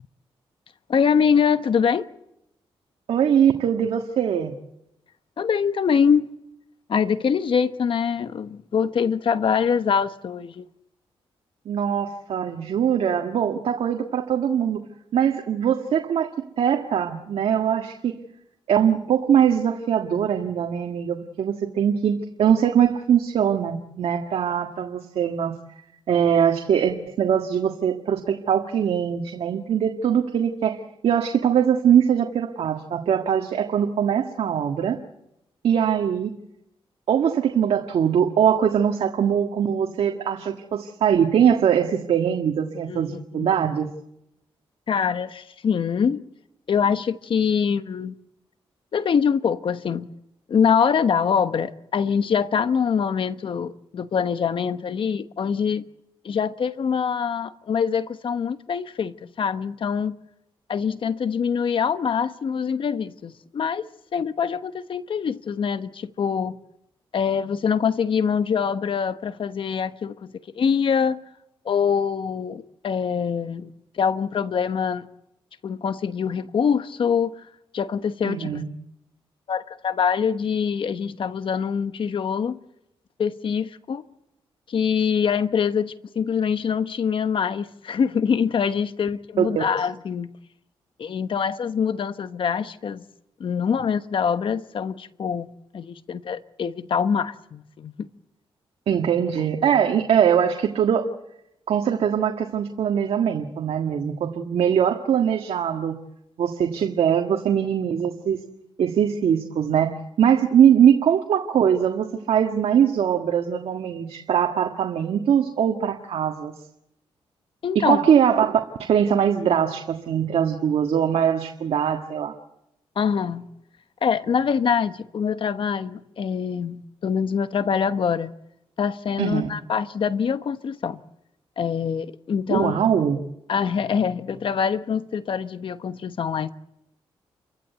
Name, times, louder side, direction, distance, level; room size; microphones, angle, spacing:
voice 1, 0.9-2.1 5.4-6.3 6.9-10.7 42.9-43.6 44.9-46.2 46.7-48.1 48.9-50.1 50.5-55.8 56.2-60.2 60.7-66.6 67.1-71.2 71.6-73.7 74.0-75.1 75.6-77.3 77.7-78.6 79.5-82.6 83.2-84.0 84.7-90.3 91.0-93.0 93.4-98.1 117.6-118.1 123.0-123.4 124.0-128.3 128.8-131.0 131.6-132.8 133.5-136.5, left 7 dB, 60° left, 1.1 m, -24 dB
voice 2, 3.1-4.5 11.6-14.8 15.1-18.2 18.7-25.5 26.1-35.0 35.6-36.3 37.1-43.9 78.2-78.6 89.4-89.6 98.9-101.1 101.7-106.0 106.4-108.4 108.8-116.5 117.7-118.6 118.9-122.3 129.2-129.5 132.5-133.2, right 8 dB, 75° right, 1.7 m, -22 dB
29.0 x 15.0 x 8.2 m
cardioid pair, 80°, 10 cm